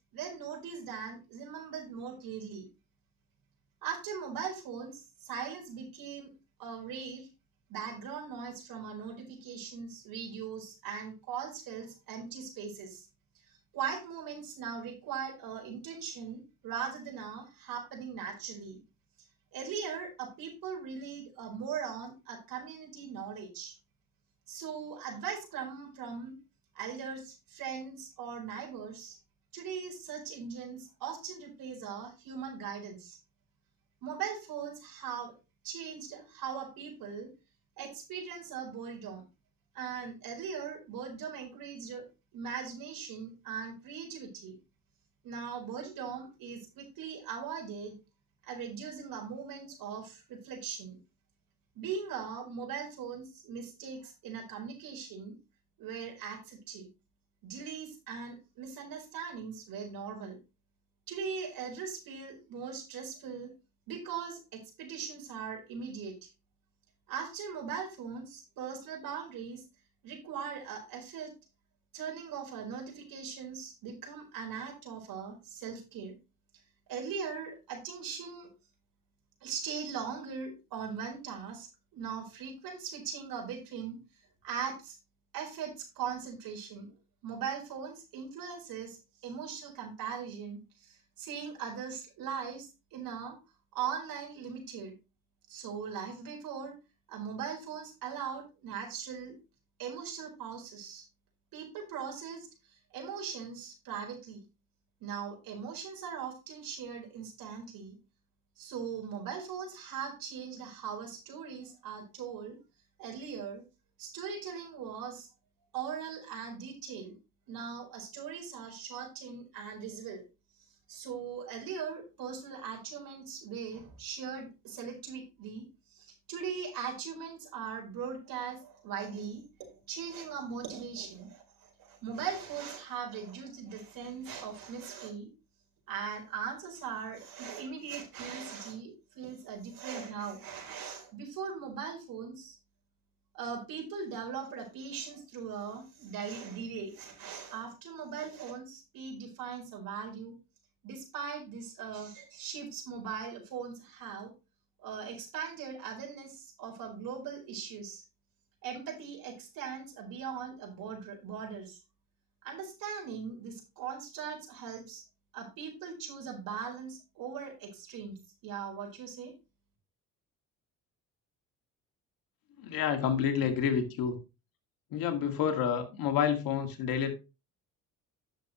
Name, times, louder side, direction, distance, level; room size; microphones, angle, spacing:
voice 1, 0.1-2.7 3.8-6.3 6.6-7.3 7.7-13.1 13.7-18.8 19.5-23.7 24.5-26.4 26.7-29.2 29.5-33.2 34.0-35.3 35.6-37.3 37.8-39.2 39.7-42.0 42.3-44.6 45.2-48.0 48.4-51.0 51.7-55.3 55.8-56.9 57.4-60.4 61.1-63.5 63.9-66.3 67.1-69.6 70.0-71.3 71.9-76.2 76.9-78.5 79.4-84.0 84.4-85.0 85.3-86.9 87.2-93.4 93.7-94.9 95.5-96.7 97.1-99.4 99.8-101.0 101.5-102.5 102.9-104.4 105.0-108.0 108.6-112.6 113.0-113.6 114.0-115.3 115.7-117.2 117.5-120.2 120.9-135.3 135.9-142.6 143.3-150.3 150.8-154.3 154.8-158.0 158.6-161.8 162.4-165.0 165.3-168.2 168.4-169.3, right 7 dB, 75° right, 4.6 m, -40 dB
voice 2, 172.6-174.2 174.9-177.1, left 8 dB, 75° left, 2.2 m, -29 dB
10.5 x 7.3 x 3.1 m
supercardioid pair, 80°, 35 cm